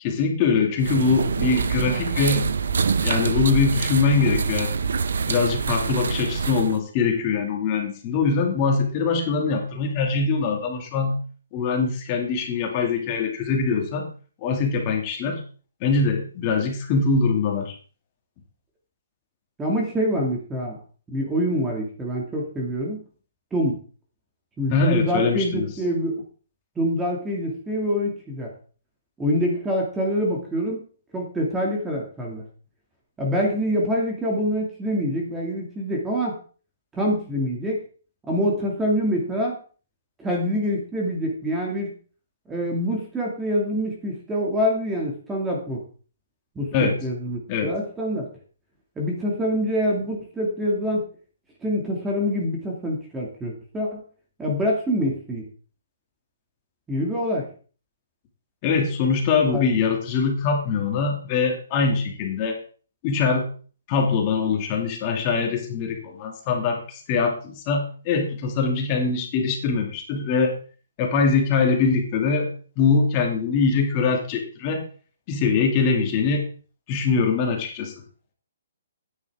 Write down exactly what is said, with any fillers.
Kesinlikle öyle. Çünkü bu bir grafik ve yani bunu bir düşünmen gerekiyor. Yani birazcık farklı bakış açısının olması gerekiyor yani o mühendisinde. O yüzden bu asetleri başkalarına yaptırmayı tercih ediyorlardı ama şu an o mühendis kendi işini yapay zeka ile çözebiliyorsa o aset yapan kişiler bence de birazcık sıkıntılı durumdalar. Ama şey var mesela bir oyun var işte ben çok seviyorum. Doom. Şimdi Ha, evet Doom Dark Ages söylemiştiniz. diye bir, Doom Dark Ages diye bir oyun çıkacak. Oyundaki karakterlere bakıyorum. Çok detaylı karakterler. Ya belki de yapay zeka bunları çizemeyecek. Belki de çizecek ama tam çizemeyecek. Ama o tasarımcı mesela kendini geliştirebilecek mi? Yani bir e, bootstrap'la yazılmış bir site vardır yani standart bu. Bootstrap'la Evet. yazılmış Evet. siteler standart. E, bir tasarımcı eğer bootstrap'la yazılan sitenin tasarımı gibi bir tasarım çıkartıyorsa e, bıraksın mesleği gibi bir olay. Evet, sonuçta bu bir Hayır. yaratıcılık katmıyor ona ve aynı şekilde üçer tablodan oluşan işte aşağıya resimleri konulan standart bir siteye attıysa evet bu tasarımcı kendini hiç geliştirmemiştir ve yapay zeka ile birlikte de bu kendini iyice köreltecektir ve bir seviyeye gelemeyeceğini düşünüyorum ben açıkçası.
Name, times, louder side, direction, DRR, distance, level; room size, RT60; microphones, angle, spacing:
voice 1, 0.0-2.4 3.0-4.8 5.3-11.2 11.5-14.1 14.4-15.4 15.8-17.7 24.7-25.7 46.7-47.0 47.5-47.7 58.6-62.6 63.0-63.5 63.9-70.6 71.0-72.5 72.8-74.8 75.3-76.4 76.9-77.9, left 4 dB, 30° left, 2 dB, 2.3 m, -23 dB
sound 1, 0.8-6.8, right 5 dB, 75° right, 0.9 m, -25 dB
voice 2, 19.6-20.8 21.1-23.0 23.5-23.8 24.6-26.2 26.8-28.5 29.2-30.8 31.1-32.4 33.2-36.4 36.9-37.8 38.3-39.6 40.2-41.9 42.5-45.8 46.6-48.3 49.0-51.1 51.6-54.0 54.4-55.4 56.9-57.5 59.5-59.9, equal, 10° right, -1 dB, 2.2 m, -25 dB
13.0 x 9.8 x 3.6 m, 0.39 s
hypercardioid pair, 160°, 0 cm